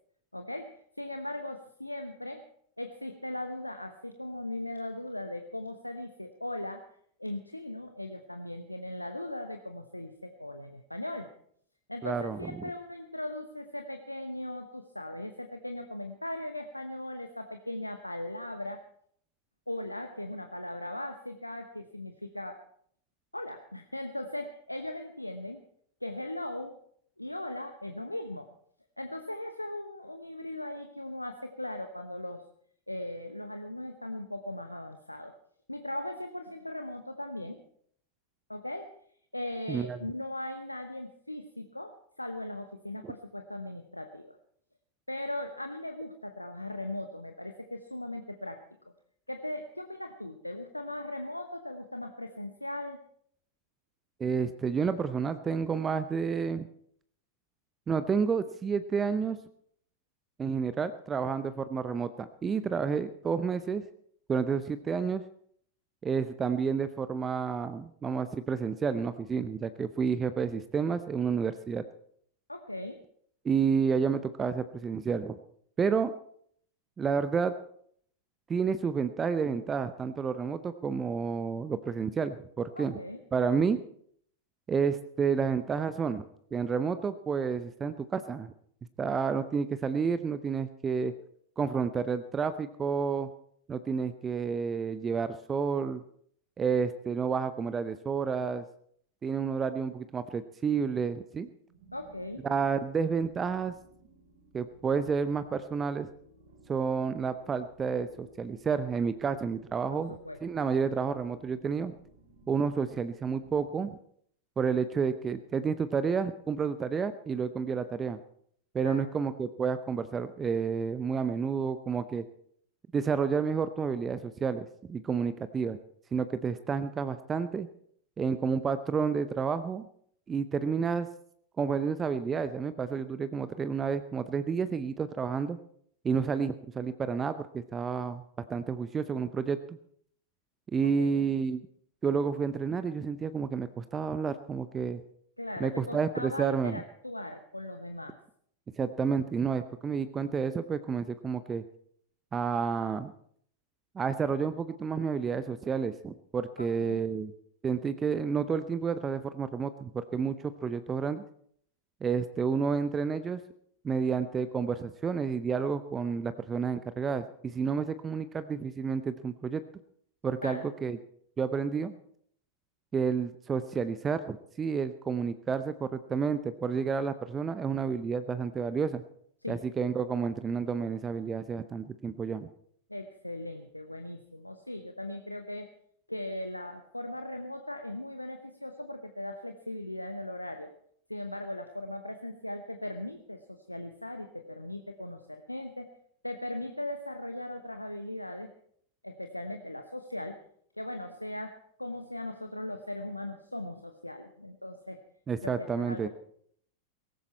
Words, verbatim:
¿Ok? Sin embargo, siempre existe la duda, así como a mí me da duda de cómo se dice hola en chino, ellos también tienen la duda de cómo se dice hola en español. Entonces, claro. Siempre uno introduce ese pequeño, tú sabes, ese pequeño comentario en español, esa pequeña palabra, hola, que es una palabra básica, que significa hola. Entonces, ellos entienden que hello y hola es lo mismo. Entonces, eso es un, un híbrido ahí que uno hace claro cuando los, eh, los alumnos están un poco más avanzados. Mi trabajo es cien por ciento remoto también, ¿ok? Eh, no hay nadie físico, salvo en las oficinas, por supuesto, administrativas. Pero a mí me gusta trabajar remoto, me parece que es sumamente práctico. ¿Qué, te, ¿Qué opinas tú? ¿Te gusta más remoto? ¿Te gusta más presencial? Este, yo en lo personal tengo más de... No, tengo siete años en general trabajando de forma remota y trabajé dos meses durante esos siete años este, también de forma, vamos a decir, presencial en una oficina, ya que fui jefe de sistemas en una universidad. Ok. Y allá me tocaba hacer presencial. Pero la verdad tiene sus ventajas y desventajas, tanto lo remoto como lo presencial. ¿Por qué? Okay. Para mí, este, las ventajas son que en remoto, pues, está en tu casa. Está, no tienes que salir, no tienes que confrontar el tráfico, no tienes que llevar sol, este, no vas a comer a deshoras, tiene un horario un poquito más flexible, ¿sí? Okay. Las desventajas, que pueden ser más personales, son la falta de socializar. En mi caso, en mi trabajo, ¿sí? La mayoría de trabajos remotos yo he tenido, uno socializa muy poco por el hecho de que ya tienes tu tarea, cumple tu tarea y luego envía la tarea. Pero no es como que puedas conversar eh, muy a menudo, como que desarrollar mejor tus habilidades sociales y comunicativas, sino que te estancas bastante en como un patrón de trabajo y terminas confundiendo esas habilidades. Ya me pasó, yo duré como tres, una vez, como tres días seguidos trabajando y no salí, no salí para nada porque estaba bastante juicioso con un proyecto. Y yo luego fui a entrenar y yo sentía como que me costaba hablar, como que me costaba expresarme. Exactamente, y no, después que me di cuenta de eso, pues comencé como que a, a desarrollar un poquito más mis habilidades sociales, porque sentí que no todo el tiempo iba a trabajar de forma remota, porque muchos proyectos grandes, este, uno entra en ellos mediante conversaciones y diálogos con las personas encargadas, y si no me sé comunicar, difícilmente entro en un proyecto, porque algo que yo he aprendido, que el socializar, sí, el comunicarse correctamente, poder llegar a las personas, es una habilidad bastante valiosa. Y así que vengo como entrenándome en esa habilidad hace bastante tiempo ya. Excelente, buenísimo. Sí, yo también creo que, que la forma remota es muy beneficiosa porque te da flexibilidad en el horario. Sin embargo, la forma presencial te permite socializar y te permite conocer gente, te permite desarrollar otras habilidades, especialmente la social, que bueno, sea como sea, nosotros los seres humanos somos sociales. Entonces, exactamente.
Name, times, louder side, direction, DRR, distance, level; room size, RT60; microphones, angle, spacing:
voice 1, 0.3-2.4 2.8-6.9 7.2-11.3 11.9-18.8 19.7-22.6 23.3-25.6 26.0-26.8 27.2-28.5 29.0-32.4 32.9-35.3 35.7-37.6 38.5-38.9 39.3-44.4 45.1-48.6 49.3-53.0 72.5-73.0 82.8-83.2 101.9-102.4 109.9-110.4 118.8-119.1 140.8-141.3 145.4-148.2 156.6-157.0 170.4-170.7 179.4-179.6 182.9-185.7 186.1-190.7 191.1-195.9 196.2-198.5 199.0-200.4 200.8-205.0 205.4-206.1, left 1 dB, 85° left, 7 dB, 0.9 m, -38 dB
voice 2, 12.0-12.5 39.7-40.0 43.0-43.1 54.2-56.7 57.9-59.4 60.4-63.8 64.3-65.2 66.0-71.8 73.4-75.4 75.8-76.1 77.0-77.5 78.5-83.0 83.3-83.8 84.7-86.2 86.5-88.5 89.0-91.1 91.6-93.3 93.7-96.0 96.6-98.6 99.2-101.5 102.4-103.7 104.5-106.1 106.7-110.1 110.4-111.9 112.5-113.9 114.6-118.2 118.7-122.2 122.9-125.8 126.1-127.7 128.2-129.9 130.3-131.1 131.6-135.6 136.0-138.2 138.5-139.8 140.7-141.6 142.0-145.0 145.6-146.8 148.8-151.6 152.3-153.1 153.9-157.3 157.6-161.2 162.0-163.4 163.8-169.6 170.2-171.0 171.4-171.9 172.9-179.0 179.5-182.5 205.3-206.1, right 6 dB, 20° right, 12 dB, 0.7 m, -30 dB
sound 1, 101.7-113.7, right 1 dB, 60° right, 5.2 m, -58 dB
18.0 x 16.0 x 4.4 m, 0.64 s
figure-of-eight pair, 90°, 0 cm